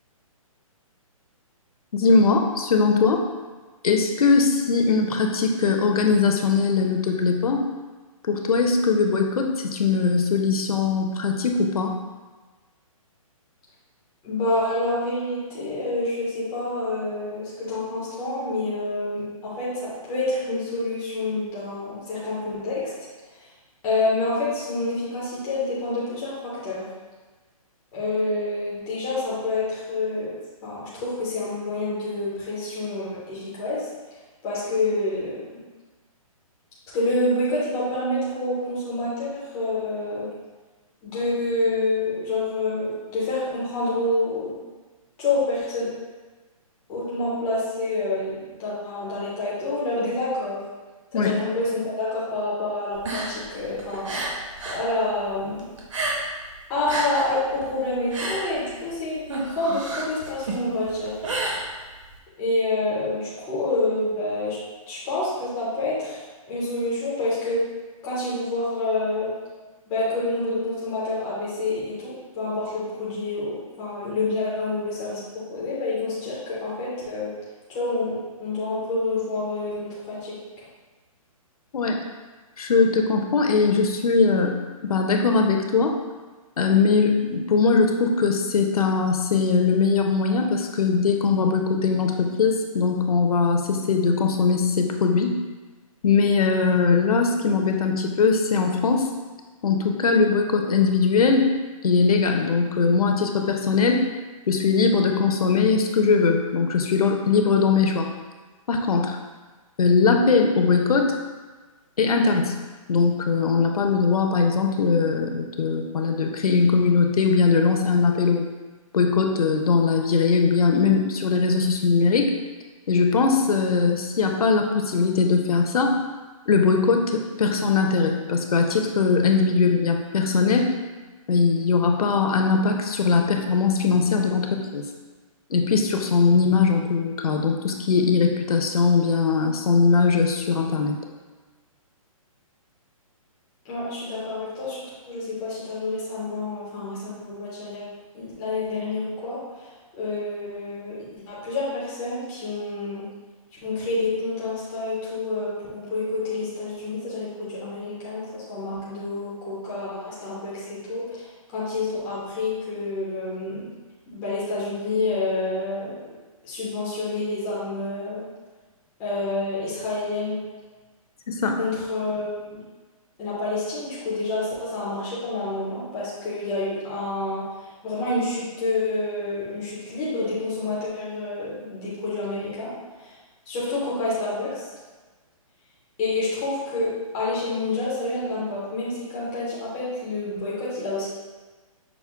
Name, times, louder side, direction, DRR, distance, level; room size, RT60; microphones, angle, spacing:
voice 1, 1.9-3.2 3.8-7.6 8.3-12.0 51.1-51.3 81.7-82.0 82.6-84.6 84.8-85.9 86.6-95.3 96.0-99.1 99.6-101.5 101.8-104.0 104.5-108.1 108.7-109.2 109.8-111.1 112.0-112.5 112.9-118.5 118.9-122.3 122.9-126.0 126.5-130.7 131.3-134.8 135.5-141.0 171.3-171.6, left 4 dB, 80° left, 3 dB, 0.6 m, -20 dB
voice 2, 14.2-22.8 23.3-23.5 23.8-26.9 27.9-30.3 30.6-33.9 34.4-35.6 36.9-40.3 41.0-44.5 45.2-45.9 46.9-50.6 51.1-54.2 54.7-55.7 56.7-61.2 62.4-64.6 64.9-66.2 66.5-67.6 68.0-69.3 69.9-75.2 75.5-77.3 77.7-80.4 143.6-147.8 148.1-153.0 153.6-163.7 164.1-166.0 166.4-168.2 169.0-170.4 171.6-172.6 173.2-182.7 183.0-183.1 183.5-184.7 186.0-191.1, left 2 dB, 5° left, -9 dB, 0.3 m, -28 dB
sound 1, 52.9-54.9 55.1-56.5 56.7-62.2, right 2 dB, 60° right, 1.0 m, -31 dB
6.0 x 2.1 x 3.5 m, 1.3 s
hypercardioid pair, 170°, 18 cm